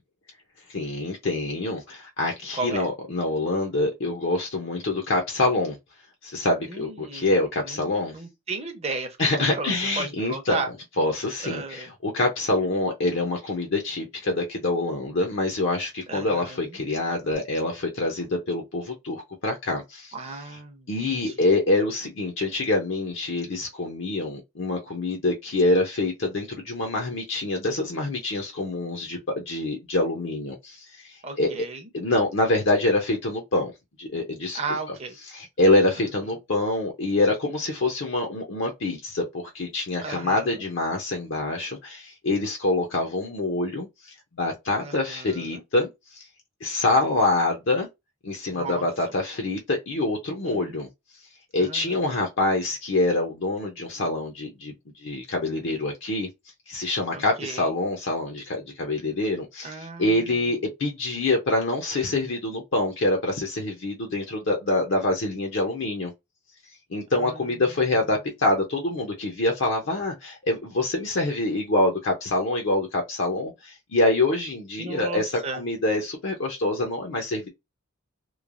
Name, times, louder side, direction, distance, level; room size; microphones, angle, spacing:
voice 1, 0.7-5.8 6.2-8.2 9.2-10.6 11.0-20.1 20.9-31.5 31.9-33.7 34.0-34.6 35.3-46.2 46.6-47.9 48.2-50.9 51.5-56.3 56.7-66.1 66.9-77.5, left 2 dB, 55° left, 0.6 m, -26 dB
voice 2, 2.5-2.9 6.7-7.3 7.6-7.8 8.1-10.7 11.4-11.9 16.1-16.8 20.1-21.4 31.2-31.9 34.5-35.1 40.0-40.6 44.8-45.6 48.5-48.9 50.4-50.8 51.6-52.0 57.1-57.7 59.6-60.4 67.1-67.7 74.8-75.6, right 3 dB, 30° right, 0.6 m, -35 dB
3.1 x 2.0 x 2.5 m
head